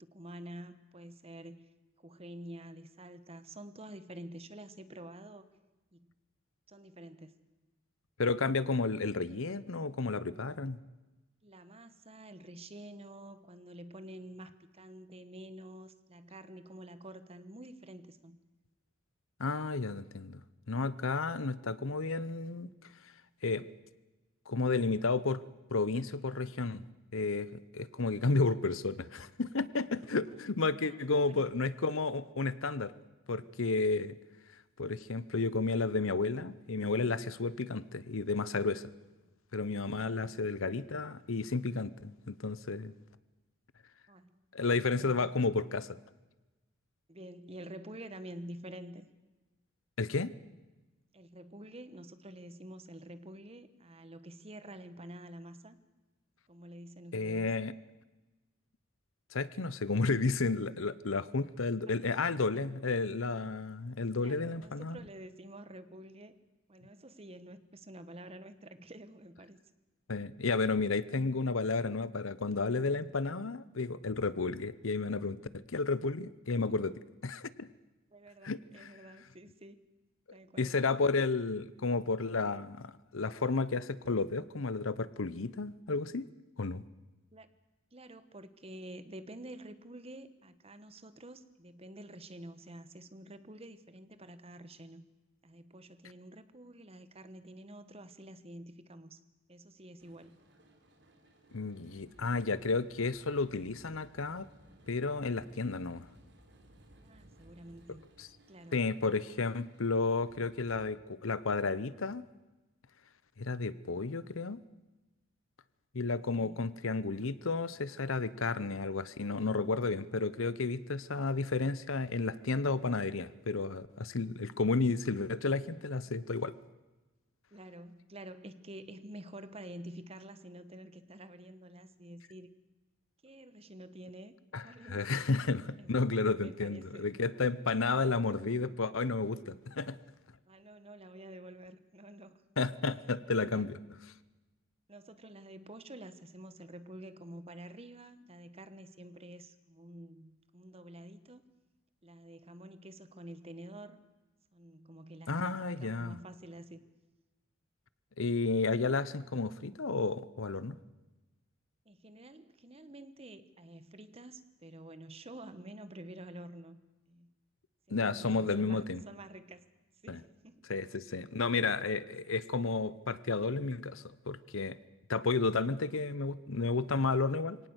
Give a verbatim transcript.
tucumana, puede ser jujeña, de Salta, son todas diferentes. Yo las he probado y son diferentes. Pero cambia como el, el relleno, o cómo la preparan. La masa, el relleno, cuando le ponen más picante, menos, la carne, cómo la cortan, muy diferentes son. Ah, ya te entiendo. No, acá no está como bien, eh, como delimitado por provincia o por región. Eh, es como que cambia por persona. Más que como por- no es como un estándar. Porque, por ejemplo, yo comía las de mi abuela y mi abuela la hacía súper picante y de masa gruesa. Pero mi mamá la hace delgadita y sin picante. Entonces, Ah, la diferencia va como por casa. bien, y el repulgue también, diferente. ¿El qué? El repulgue, nosotros le decimos el repulgue a lo que cierra la empanada, la masa, como le dicen ustedes. Eh, ¿Sabes qué? No sé cómo le dicen la, la- la junta, el, el- eh, ah, el doble, el, la- el doble de la Claro, nosotros empanada. le decimos repulgue. Bueno, eso sí, es, nues- es una palabra nuestra, creo, me parece. Eh, ya, pero mira, ahí tengo una palabra nueva para cuando hable de la empanada, digo el repulgue. Y ahí me van a preguntar, ¿qué es el repulgue? Y ahí me acuerdo de ti. Es verdad, es verdad, sí, sí, tal Y cual. será por el, como por la, la forma que haces con los dedos, como al atrapar pulguita, algo así, ¿o no? Cla- Claro, porque depende del repulgue, acá nosotros depende el relleno, o sea, haces un repulgue diferente para cada relleno. Las de pollo tienen un repulgue, las de carne tienen otro, así las identificamos. Eso sí es igual. Y- ah, ya creo que eso lo utilizan acá, pero en las tiendas nomás. Ah, seguramente. Claro. Sí, por ejemplo, creo que la, de cu- la cuadradita era de pollo, creo. Y la como con Sí. triangulitos, esa era de carne, algo así. No, no recuerdo bien, pero creo que he visto esa diferencia en las tiendas o panaderías. Pero así el común y silvestre la gente la hace todo igual. Claro, claro, es que es mejor para identificarlas y no tener que estar abriéndolas y decir, ¿qué relleno tiene? ¿Cuál es? No, claro, te Está bien, entiendo. De que sí. esta empanada la mordí y después, ay, no me gusta. Ah, no, no, la voy a devolver. No, no. Te la cambio. Nosotros las de pollo las hacemos el repulgue como para arriba, la de carne siempre es como un, como un dobladito, la de jamón y queso es con el tenedor, son como que las Ah, identificamos más ya. fácil así. ¿Y allá la hacen como frita o, o al horno? En general, generalmente eh, fritas, pero bueno, yo al menos prefiero al horno. Eh, siento Ya, que somos quizás del son mismo más, son team. más ricas, Sí, sí. sí, sí, sí. No, mira, eh, es como partida doble en mi caso, porque te apoyo totalmente que me, gu- me gusta más al horno igual,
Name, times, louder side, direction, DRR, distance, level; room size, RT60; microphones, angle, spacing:
voice 1, 0.0-1.7 2.0-5.5 5.9-6.1 6.7-7.3 11.4-18.4 30.3-30.4 30.8-31.5 40.1-40.5 44.1-44.3 44.9-45.3 47.1-49.1 51.1-55.8 56.5-57.5 61.8-62.1 64.2-66.3 66.7-69.6 78.1-79.8 80.3-80.8 87.3-87.5 87.9-95.1 95.4-99.2 99.5-100.3 107.0-108.1 108.5-108.8 116.3-116.7 127.5-132.5 133.2-135.0 135.8-136.0 136.4-137.1 138.0-138.2 140.5-142.4 143.3-143.7 144.9-151.4 152.0-154.0 154.5-156.8 161.8-166.8 167.1-167.3 167.9-169.6 170.0-170.9, right 1 dB, 30° right, 13 dB, 1.2 m, -49 dB
voice 2, 8.2-10.8 19.4-20.4 20.7-22.7 23.4-23.6 24.5-25.4 25.7-26.8 27.1-32.9 33.3-34.2 34.8-38.9 39.5-42.9 44.5-45.9 50.0-50.3 57.1-57.7 59.3-65.0 70.1-77.7 78.4-78.9 80.6-86.3 86.6-86.8 101.5-104.5 104.9-106.1 108.2-108.3 108.7-112.2 113.4-114.6 115.9-126.5 134.5-134.6 134.9-140.0 142.6-143.8 155.3-156.2 158.2-160.8 167.9-169.0 170.1-170.2 170.7-174.8 175.1-177.6, left 3 dB, 70° left, 18 dB, 0.8 m, -32 dB
sound 1, 100.0-110.9, right 1 dB, 55° right, 3.6 m, -61 dB
24.0 x 18.0 x 8.1 m, 1.1 s
head